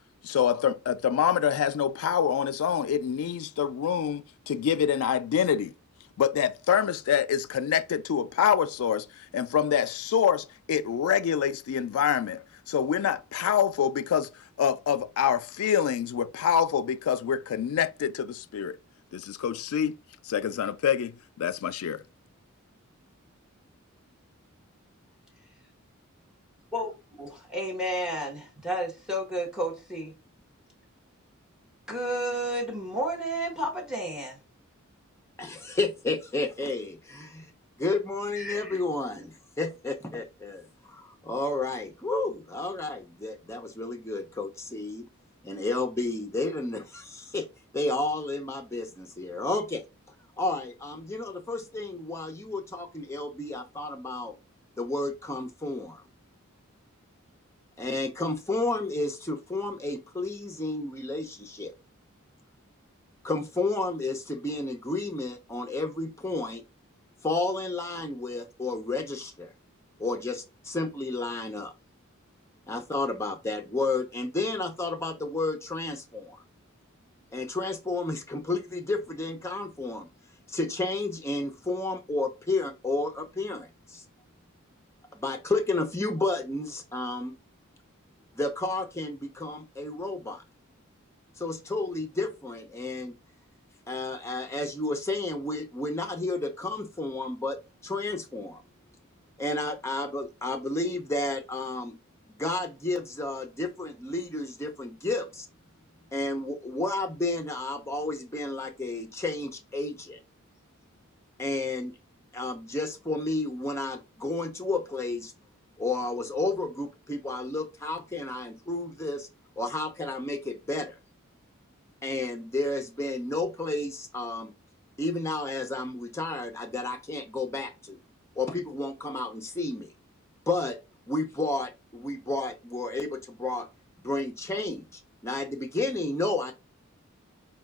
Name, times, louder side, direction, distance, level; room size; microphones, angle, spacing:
voice 1, 0.2-5.7 6.2-14.3 14.6-18.8 19.1-20.0 20.2-22.0, left 8 dB, 85° left, 0.3 m, -26 dB
voice 2, 27.2-30.1 31.9-34.4 38.4-38.8, right 1 dB, 5° right, 1.2 m, -31 dB
voice 3, 35.4-37.5 37.8-45.1 45.4-47.5 47.7-49.8 50.4-54.3 54.8-56.0 57.8-61.7 63.2-66.6 67.2-69.5 70.0-71.7 72.7-76.4 77.3-80.1 80.5-84.0 85.1-87.3 88.3-90.4 91.4-93.1 93.9-97.6 97.8-98.6 99.4-102.0 102.4-105.5 106.1-110.2 111.4-111.9 112.3-115.3 115.8-119.3 119.6-120.9 122.0-124.5 125.0-128.0 128.4-129.9 130.5-130.8 131.1-133.7 134.0-136.5, left 2 dB, 15° left, 0.6 m, -31 dB
4.2 x 2.2 x 3.5 m
head